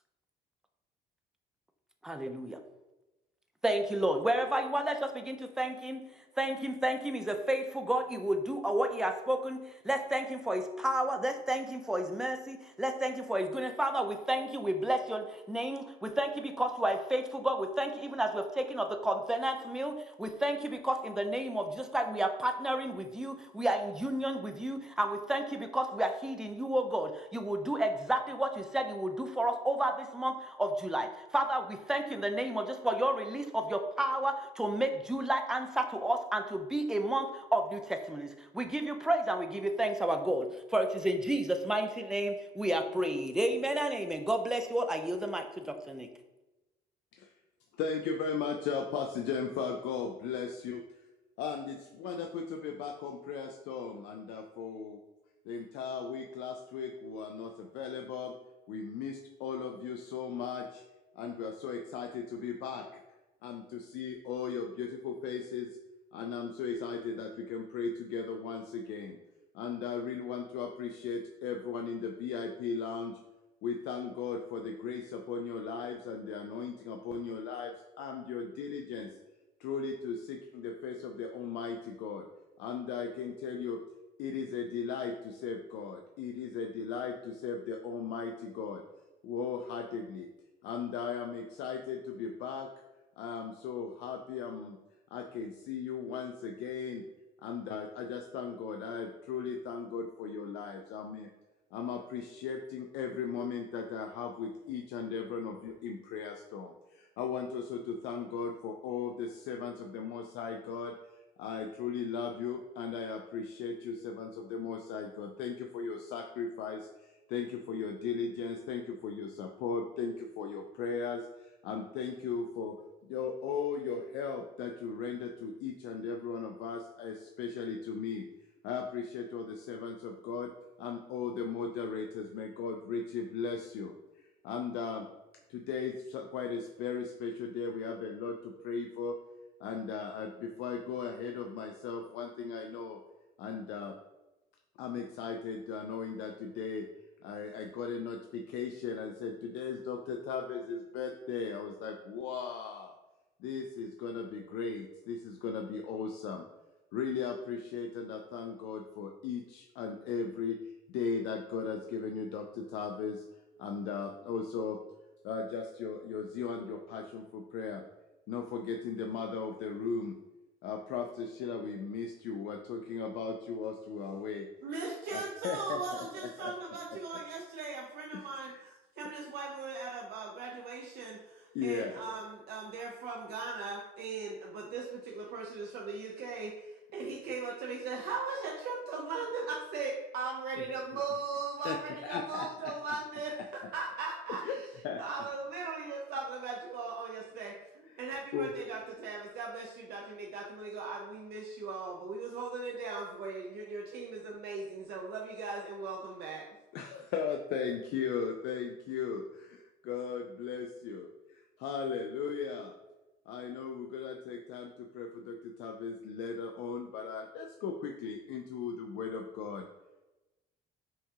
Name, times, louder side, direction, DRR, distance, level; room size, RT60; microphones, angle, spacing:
voice 1, 2.0-2.6 3.6-6.0 6.4-46.1, right 1 dB, 5° right, 5 dB, 0.4 m, -31 dB
voice 2, 47.8-50.8 51.4-55.0 55.4-58.3 58.7-60.8 61.2-63.0 63.4-65.8 66.1-69.2 69.5-73.2 73.6-79.2 79.6-82.3 82.6-83.8 84.2-88.8 89.2-90.3 90.6-92.7 93.2-94.8 95.1-97.0 97.4-101.3 101.7-110.9 111.4-122.8 123.0-128.2 128.6-130.5 130.8-135.1 135.5-139.2 139.6-143.0 143.4-143.9 144.8-146.9 147.2-152.9 153.4-156.4 156.9-160.6 160.9-163.2 163.6-164.8 165.2-167.8 168.3-170.1 170.6-174.5 175.1-176.1 176.4-176.5 178.1-178.6 181.5-182.0 191.6-191.8 192.0-192.7 194.4-194.6 194.8-195.0 197.9-198.0 198.3-198.5 206.7-212.7 213.3-219.7, left 6 dB, 85° left, 3 dB, 0.4 m, -37 dB
voice 3, 174.6-194.7 195.0-206.4, right 4 dB, 70° right, -1 dB, 0.6 m, -39 dB
5.6 x 2.7 x 2.4 m, 1.0 s
cardioid pair, 110°, 17 cm